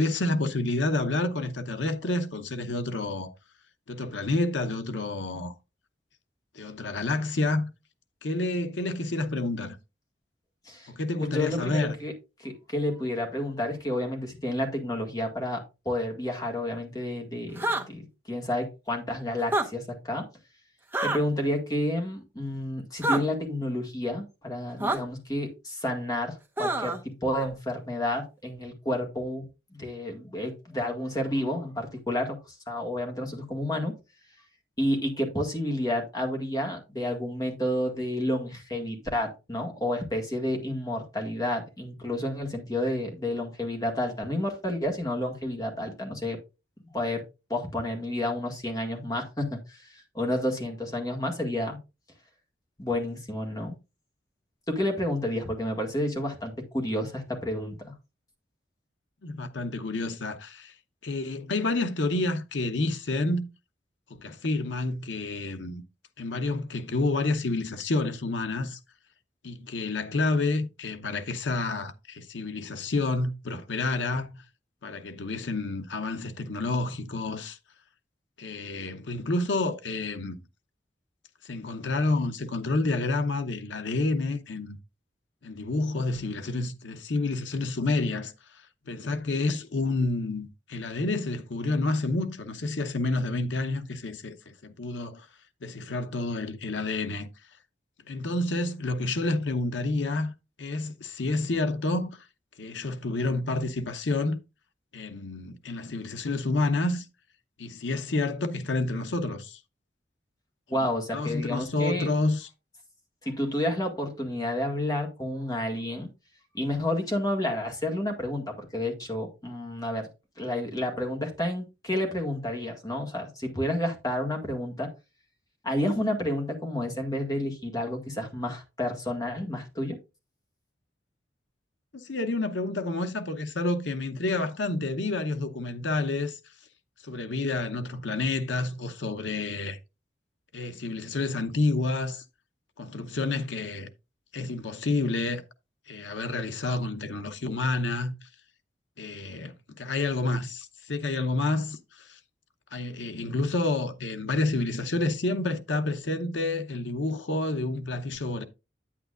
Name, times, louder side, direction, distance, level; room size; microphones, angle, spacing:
voice 1, 0.0-3.3 3.9-5.5 6.5-7.7 8.2-9.8 10.9-12.0 59.2-60.7 61.0-63.5 64.2-65.8 66.2-68.8 69.4-74.4 74.8-77.6 78.4-80.4 81.4-84.8 85.4-88.3 88.9-95.3 95.6-97.3 98.1-100.3 100.6-102.1 102.6-104.4 104.9-107.1 107.6-109.6 110.7-110.8 111.1-112.5 131.9-136.4 137.0-139.8 140.5-142.2 142.8-143.9 144.3-145.4 145.9-148.1 149.0-152.2 152.7-158.4, left 2 dB, 85° left, 0.9 m, -29 dB
voice 2, 11.2-12.1 12.4-20.3 21.0-33.9 34.8-46.4 46.9-47.2 47.5-51.8 52.8-53.8 54.7-57.9 110.7-112.1 113.2-116.1 116.5-120.1 120.4-124.9 125.6-130.0, left 1 dB, 20° left, 1.8 m, -30 dB
sound 1, 17.6-17.8 19.4-19.7 20.9-21.2 23.0-23.2 24.8-25.0 26.6-27.0, right 1 dB, 10° right, 0.9 m, -26 dB
9.1 x 8.7 x 2.5 m
head